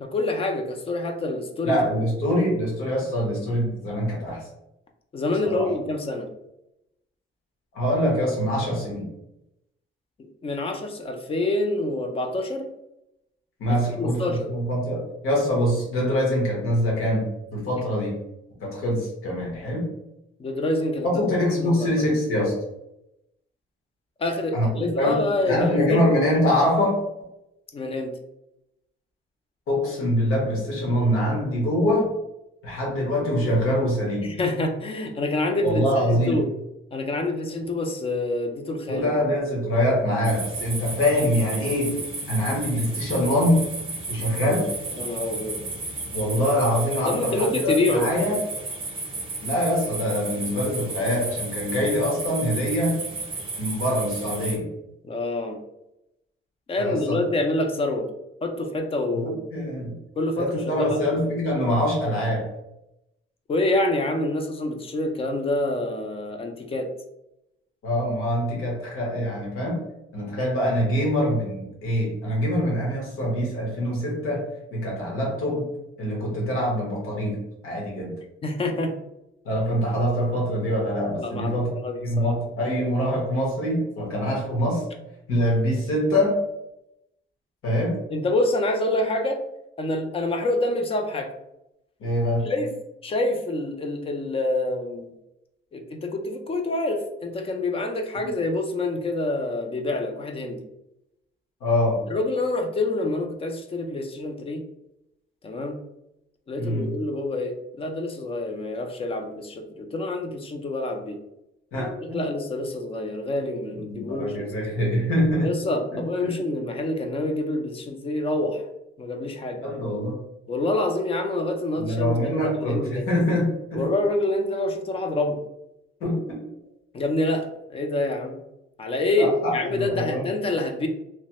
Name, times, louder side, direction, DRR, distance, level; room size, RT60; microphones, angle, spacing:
voice 1, 0.0-1.8 5.1-6.3 10.4-12.7 13.7-14.5 20.4-21.2 21.6-21.9 24.2-26.0 27.7-28.1 34.2-36.5 36.9-39.1 45.0-45.6 47.1-48.1 55.0-55.6 56.7-58.1 58.4-59.4 60.2-61.0 63.5-66.9 78.4-78.9 81.2-82.3 88.1-89.4 89.8-91.3 92.4-92.7 93.0-95.1 95.7-100.6 102.1-104.6 105.4-105.8 106.5-111.2 112.1-114.7 115.4-118.6 119.0-119.6 120.5-123.0 123.7-125.4 126.9-128.4 128.8-130.9, left 2 dB, 25° left, 4 dB, 0.4 m, -27 dB
voice 2, 1.6-4.4 5.4-5.7 7.7-9.1 13.6-18.2 18.6-19.9 21.0-22.5 24.5-27.0 29.7-32.1 32.6-34.3 35.6-36.4 38.9-42.0 42.3-43.6 44.1-44.7 46.1-48.4 49.4-53.0 53.6-54.7 56.8-57.2 59.1-60.0 60.3-62.5 67.8-69.8 70.1-75.7 76.0-78.1 79.4-81.7 82.0-84.8 85.3-86.4 87.6-88.0 92.0-92.5 98.2-98.3 101.6-102.0 106.6-106.9 111.7-112.2 113.7-115.5 115.9-116.4 119.6-120.2 121.8-123.9 126.0-126.4 129.2-130.3, equal, 90° left, -3 dB, 1.2 m, -24 dB
sound 1, 40.2-54.6, right 3 dB, 25° right, 0.6 m, -33 dB
3.1 x 2.1 x 2.9 m, 0.86 s
cardioid pair, 150°, 21 cm